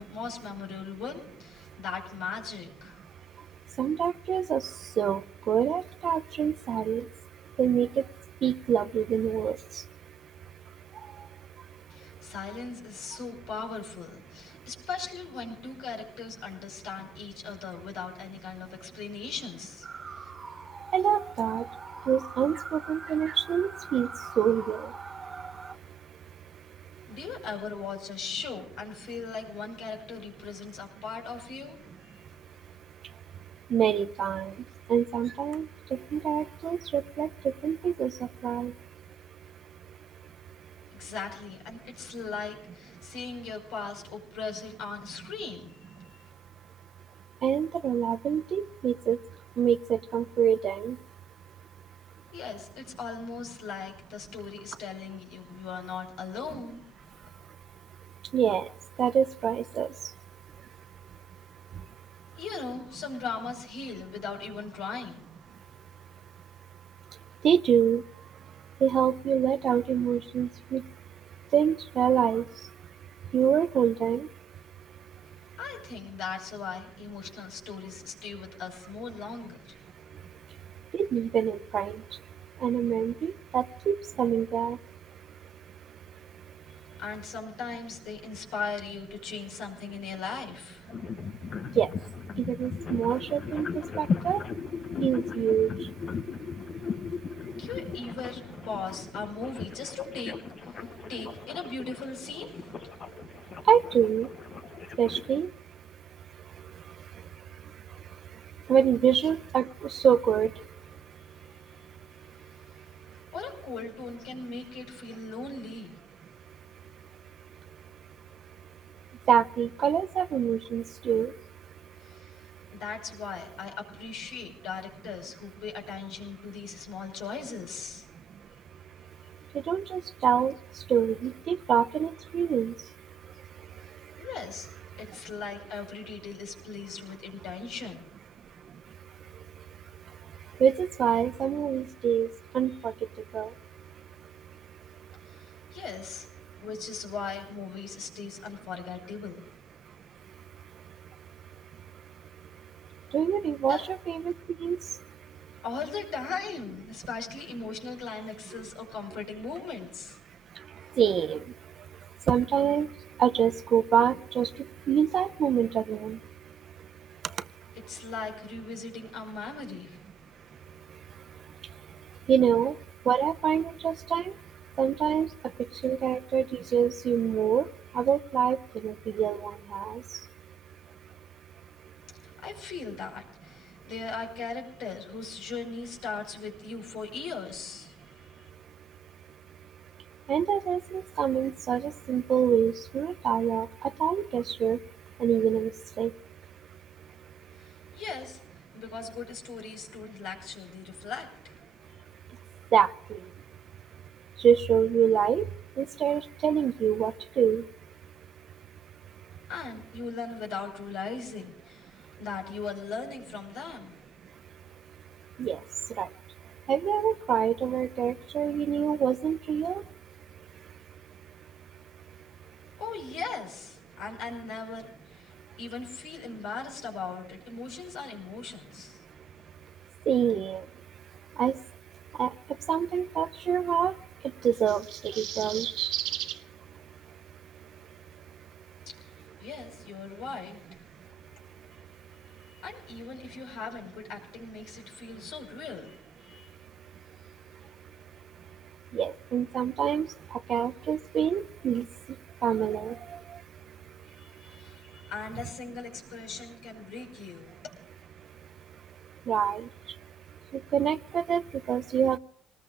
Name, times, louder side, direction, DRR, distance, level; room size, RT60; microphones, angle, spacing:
voice 1, 0.0-3.0 11.9-20.3 27.1-32.3 40.9-46.3 52.3-56.8 57.2-57.3 62.3-65.3 75.3-79.8 86.6-90.9 97.5-102.9 109.2-109.3 111.7-111.9 112.2-116.0 122.0-128.1 134.2-134.7 135.0-138.1 145.3-146.3 146.6-149.4 153.7-153.8 155.6-160.2 167.9-170.0 182.1-188.5 197.5-201.6 209.5-214.0 222.8-229.0 238.9-240.9 242.5-246.5 247.2-247.3 254.2-257.5, left 5 dB, 75° left, 2 dB, 5.3 m, -39 dB
voice 2, 3.8-4.6 5.0-5.2 5.5-7.1 7.6-8.0 8.4-9.6 20.9-21.6 22.1-24.1 24.4-24.9 33.7-34.5 34.9-37.3 37.6-38.1 38.4-38.7 47.4-49.2 49.6-51.0 58.3-58.7 59.0-59.9 67.4-68.0 68.8-70.8 71.5-72.4 73.3-74.3 80.9-82.0 82.6-84.8 91.8-91.9 92.5-93.7 94.0-94.4 95.0-95.7 103.7-104.3 105.0-105.5 108.7-110.5 119.3-121.3 129.7-130.5 130.9-132.7 140.6-142.3 142.5-142.9 143.3-143.5 153.1-154.3 154.6-154.8 161.0-161.4 162.3-162.9 163.2-164.5 164.9-166.2 172.3-172.7 173.1-174.3 174.8-175.3 175.8-177.6 177.9-178.6 178.8-180.0 190.3-194.8 195.2-195.7 196.0-196.1 202.7-203.2 204.4-205.4 205.8-207.6 215.4-215.6 216.0-216.1 216.7-219.8 230.1-230.6 231.4-231.5 232.2-232.3 232.7-233.9 234.4-234.8 235.2-235.7 248.9-251.8 252.4-253.0 259.3-259.7 260.7-261.4 261.7-262.2, right 8 dB, 50° right, 14 dB, 0.6 m, -26 dB
sound 1, 19.8-25.8, right 4 dB, 30° right, 1.0 m, -42 dB
sound 2, 90.9-105.4, left 6 dB, 40° left, 0.8 m, -37 dB
sound 3, 234.5-236.4 237.8-237.9, right 14 dB, 85° right, 0.7 m, -33 dB
28.0 x 19.5 x 2.5 m, 0.65 s
cardioid pair, 120°, 0 cm